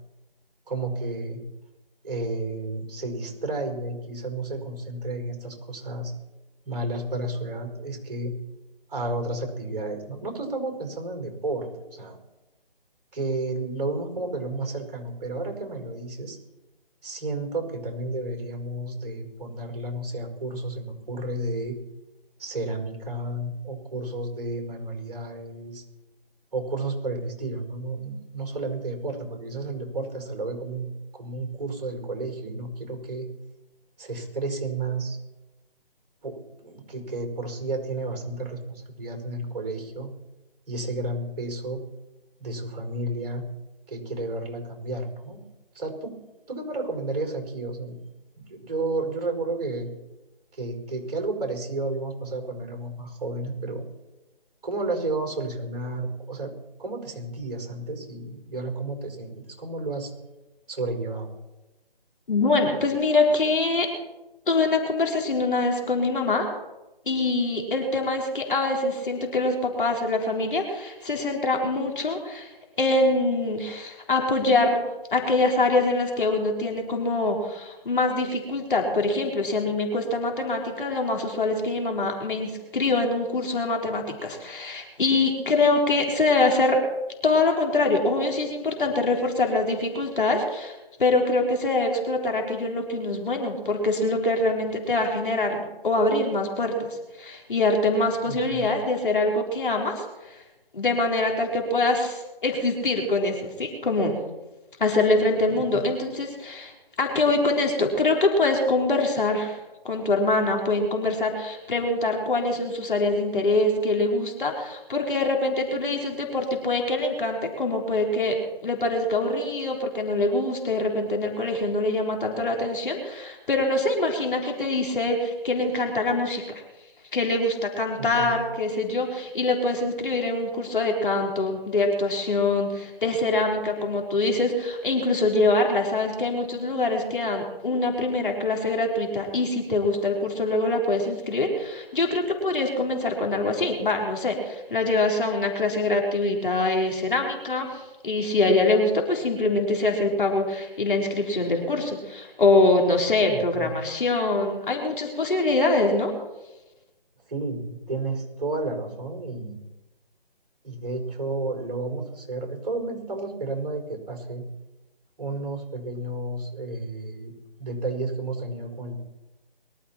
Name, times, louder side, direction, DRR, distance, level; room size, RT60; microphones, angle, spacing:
voice 1, 0.7-1.4 2.0-6.1 6.6-8.3 8.9-12.2 13.1-16.4 17.0-21.7 22.4-25.8 26.5-30.9 31.1-33.3 34.0-35.2 36.2-40.1 40.7-41.8 42.4-43.4 43.9-45.4 45.7-46.1 46.5-48.0 48.3-49.9 50.5-53.8 54.6-56.5 56.8-60.1 60.7-61.3 98.2-98.6 105.5-105.8 127.9-128.3 153.3-153.7 157.3-159.6 160.6-164.4 165.2-167.3 167.6-169.0, right 2 dB, 45° right, 3 dB, 5.1 m, -32 dB
voice 2, 62.3-63.9 64.5-66.5 67.1-72.5 72.8-74.8 75.1-86.8 87.2-100.4 100.7-104.2 104.8-106.7 107.0-109.6 109.8-126.4 127.1-156.2, left 2 dB, 60° left, 1 dB, 4.0 m, -24 dB
23.0 x 12.5 x 4.5 m, 1.0 s
figure-of-eight pair, 155°, 29 cm